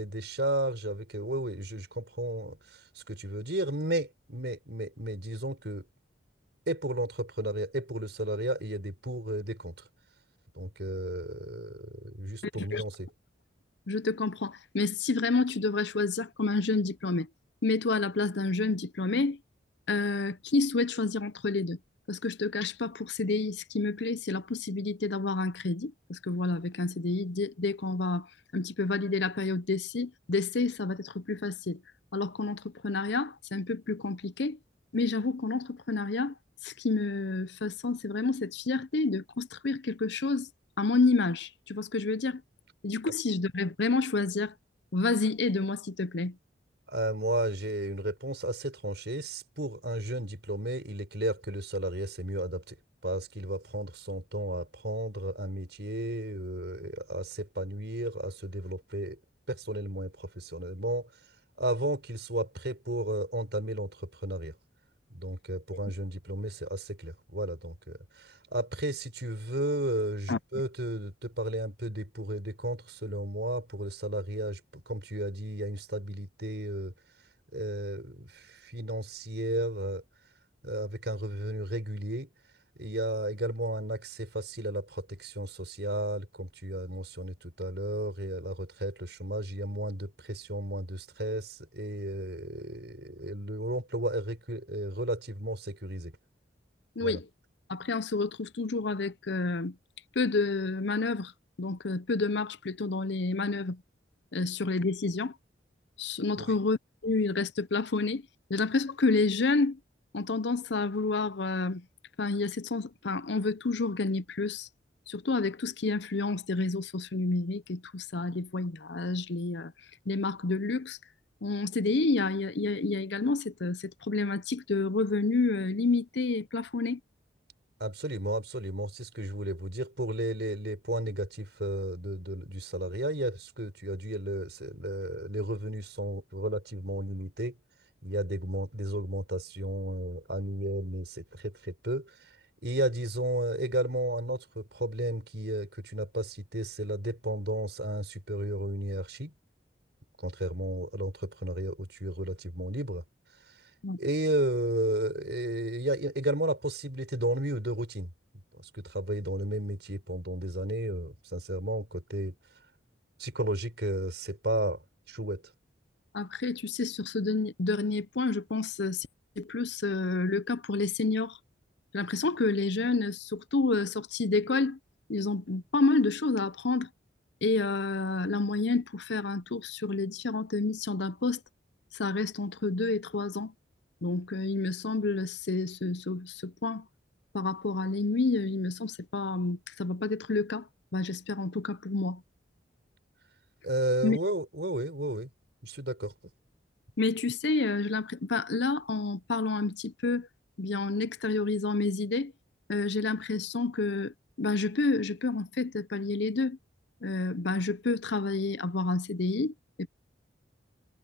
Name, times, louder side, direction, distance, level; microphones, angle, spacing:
voice 1, 0.0-5.9 6.7-9.7 10.5-13.1 46.9-52.8 53.0-59.2 59.5-61.1 61.6-64.5 65.1-76.9 77.5-80.0 80.6-82.3 82.8-96.1 97.0-97.2 106.4-106.5 127.8-137.6 138.0-142.1 142.6-149.3 150.2-153.0 154.0-158.1 158.6-162.3 163.2-164.8 165.1-165.4 193.6-195.3 195.6-196.1, right 1 dB, 65° right, 7.3 m, -33 dB
voice 2, 13.9-17.3 17.6-19.4 19.9-21.8 22.1-28.3 28.5-31.8 32.1-34.6 34.9-36.3 36.6-40.5 40.8-42.4 42.8-44.5 44.9-46.4 70.3-70.4 97.0-97.3 97.7-99.7 100.1-101.3 101.6-103.8 104.3-105.3 106.0-108.2 108.5-109.8 110.1-111.8 112.2-114.7 115.1-119.7 120.1-121.0 121.4-127.0 153.8-154.0 166.1-169.1 169.4-171.4 171.9-174.8 175.1-176.9 177.4-181.4 181.9-183.5 184.0-186.9 187.3-190.7 190.9-192.2 194.0-194.2 197.0-200.3 200.6-202.3 202.7-206.6 207.0-209.9, left 3 dB, 70° left, 0.7 m, -29 dB
head